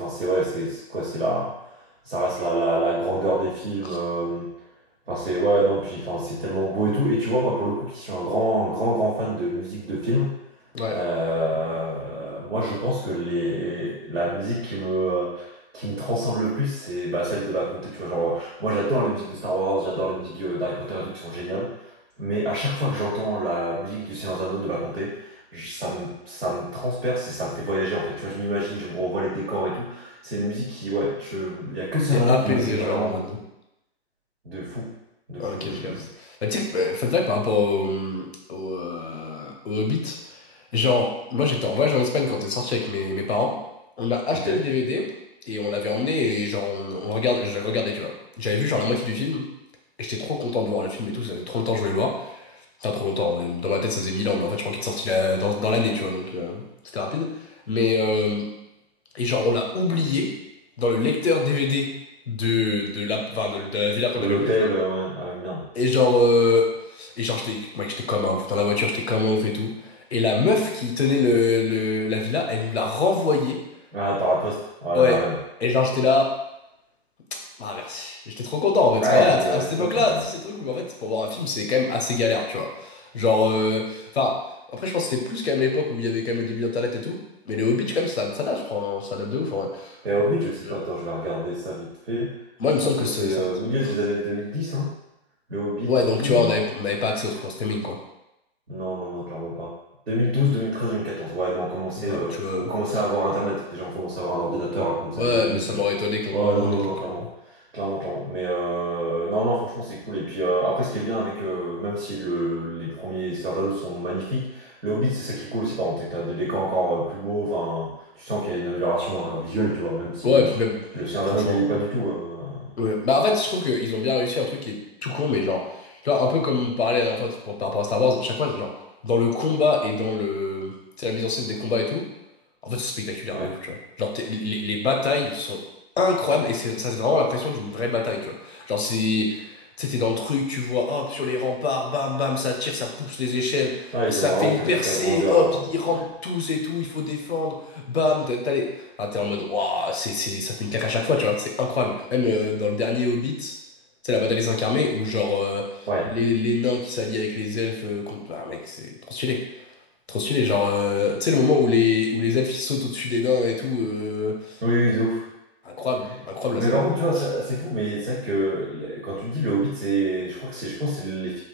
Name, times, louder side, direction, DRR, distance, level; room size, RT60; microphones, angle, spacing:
voice 1, 0.0-1.5 2.0-4.5 5.1-10.4 10.9-15.5 15.7-21.7 22.2-33.2 34.4-34.9 35.3-36.1 44.3-44.6 64.2-65.7 73.9-75.4 79.0-80.2 90.0-92.3 92.8-94.9 95.5-95.9 96.2-96.5 98.7-99.7 100.1-105.8 106.3-120.5 120.9-122.7 133.3-133.5 143.9-146.0 155.9-156.1 164.6-165.2 166.6-171.4, right 1 dB, 70° right, -6 dB, 0.9 m, -26 dB
voice 2, 32.1-33.4 35.4-40.5 40.7-43.6 44.0-45.1 45.5-49.5 50.0-52.5 52.8-56.6 56.9-58.5 59.1-60.4 60.8-62.0 62.3-64.5 65.7-73.6 74.9-75.2 75.6-76.4 77.3-84.5 84.7-90.0 90.7-90.8 92.6-93.5 95.9-98.0 102.0-102.7 105.1-107.3 120.2-120.8 121.3-121.7 122.8-128.7 129.0-132.1 132.6-135.6 136.0-153.6 154.0-159.4 160.1-164.6 165.6-166.8, left 4 dB, 80° left, 2 dB, 0.7 m, -24 dB
3.4 x 2.7 x 2.3 m, 0.90 s
figure-of-eight pair, 125°, 32 cm